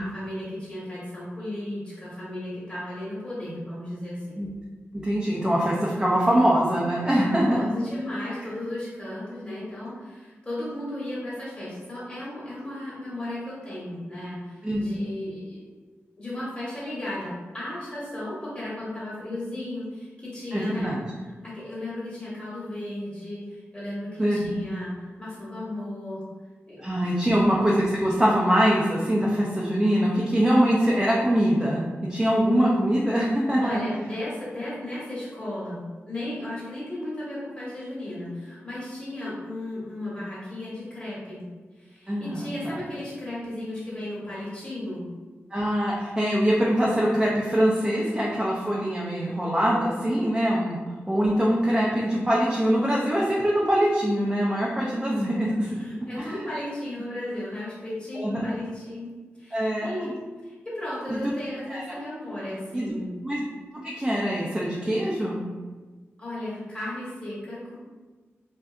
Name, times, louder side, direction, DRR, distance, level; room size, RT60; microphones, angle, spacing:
voice 1, 0.0-4.4 7.2-15.7 16.2-21.0 21.2-26.2 26.7-27.4 33.6-35.8 36.1-41.4 41.7-45.0 55.7-59.1 59.4-60.2 60.4-63.1 66.2-67.8, left 1 dB, 20° left, -9 dB, 1.1 m, -35 dB
voice 2, 4.9-7.7 14.6-14.8 20.5-21.0 24.2-24.6 26.8-33.8 42.1-42.8 45.5-50.8 51.1-55.8 56.1-56.4 58.1-58.5 59.5-60.1 61.1-61.2 61.7-61.8 62.7-62.9 63.2-63.5 63.8-65.4, equal, 15° right, -4 dB, 0.4 m, -23 dB
2.6 x 2.2 x 2.3 m, 1.3 s
cardioid pair, 60°, 5 cm